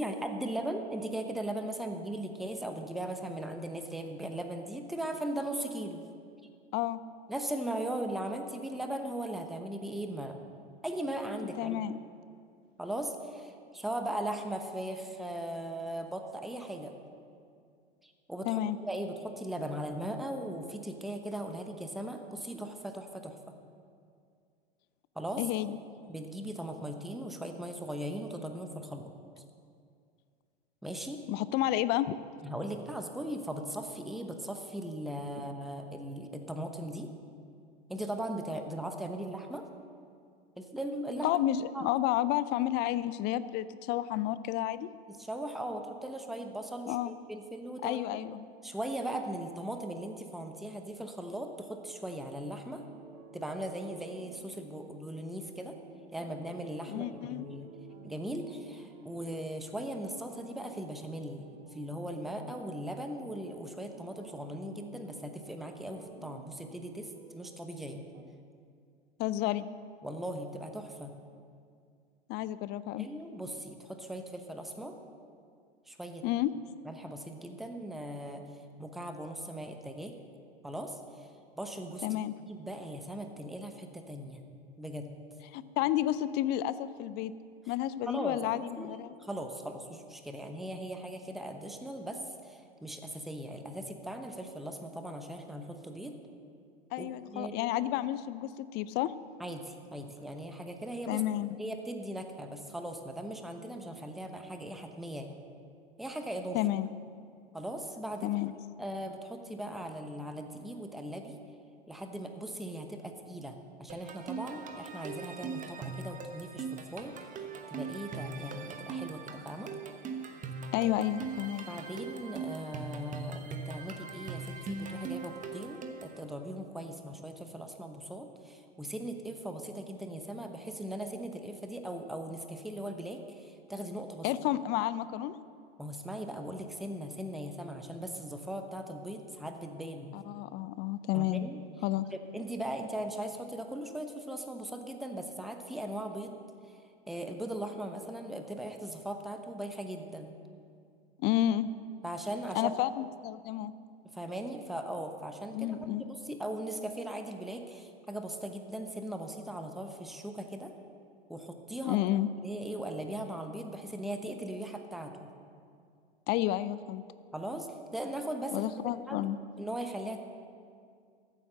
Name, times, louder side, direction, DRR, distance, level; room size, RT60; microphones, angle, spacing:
voice 1, 0.0-6.0 7.3-10.4 10.8-11.8 12.8-16.9 18.0-23.5 25.2-25.5 26.1-29.1 30.8-31.2 32.4-37.1 37.9-39.7 40.6-41.3 41.7-41.9 45.1-48.2 48.6-52.8 53.3-55.8 56.1-57.7 58.0-68.0 70.0-71.1 73.0-74.9 75.9-76.2 76.8-78.4 78.8-80.1 80.6-81.3 81.5-82.2 82.5-84.4 84.8-85.1 87.7-87.8 88.1-88.9 89.2-96.2 97.0-97.7 99.4-101.2 101.6-105.4 106.0-106.6 107.5-108.3 108.8-111.4 111.9-117.1 117.7-119.7 121.7-134.3 135.8-140.2 141.1-141.6 142.1-146.4 147.1-150.4 152.0-152.7 154.0-155.8 156.1-160.7 161.3-162.0 162.4-165.3 167.3-168.7 169.1-170.2, right 1 dB, ahead, 5 dB, 0.9 m, -39 dB
voice 2, 11.6-12.0 18.5-18.8 25.4-25.8 31.3-32.2 41.2-44.9 46.9-47.1 47.8-48.5 56.9-57.4 69.2-69.7 72.3-73.1 76.2-76.5 82.0-82.3 85.5-87.3 87.7-89.1 96.9-99.1 101.1-101.5 106.5-106.9 108.2-108.5 120.7-121.6 134.2-135.4 140.1-141.5 141.8-142.1 151.2-151.7 152.6-153.7 155.5-156.0 161.8-162.3 166.3-167.0 168.5-169.4, left 13 dB, 35° left, 16 dB, 0.5 m, -31 dB
sound 1, 52.7-68.2, right 5 dB, 50° right, 1.3 m, -53 dB
sound 2, 113.9-126.2, right 4 dB, 25° right, 1.2 m, -41 dB
14.0 x 8.4 x 6.6 m, 2.3 s
figure-of-eight pair, 90°, 31 cm